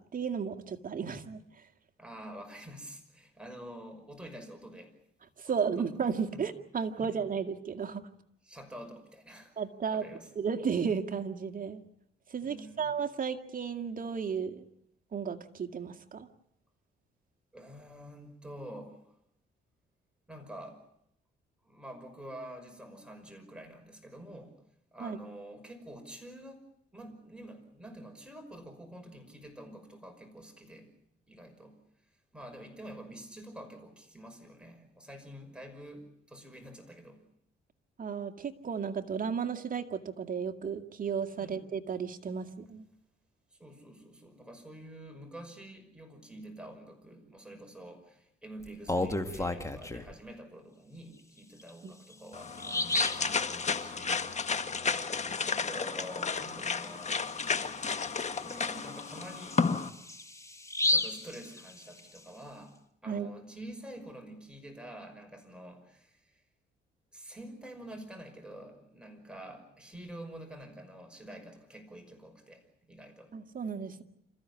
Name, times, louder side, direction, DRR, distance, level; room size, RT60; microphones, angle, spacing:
voice 1, 0.0-1.4 5.4-8.0 9.6-10.1 10.4-11.8 12.3-14.6 15.1-16.3 25.0-25.2 38.0-42.9 51.8-51.9 63.1-63.3 73.3-74.0, right 6 dB, 45° right, 6 dB, 2.0 m, -34 dB
voice 2, 2.0-5.0 5.5-5.9 6.3-6.4 7.0-7.1 8.4-9.6 9.9-10.3 12.4-13.0 17.5-19.1 20.3-20.9 21.6-24.6 24.9-30.9 31.3-31.8 32.3-37.2 41.4-41.6 43.5-54.3 55.4-57.2 58.4-59.6 60.8-62.8 63.0-66.4 67.1-73.4, right 1 dB, 5° right, 4 dB, 5.8 m, -48 dB
Bird vocalization bird call bird song, 48.6-50.1 51.6-51.7 52.1-52.2 52.6-53.3 56.8-56.9 57.3-57.4 57.9-62.2, left 1 dB, 15° left, 2.1 m, -33 dB
sound 1, 52.3-59.9, left 5 dB, 35° left, 1.6 m, -32 dB
27.5 x 15.0 x 9.7 m, 0.75 s
cardioid pair, 90°, 20 cm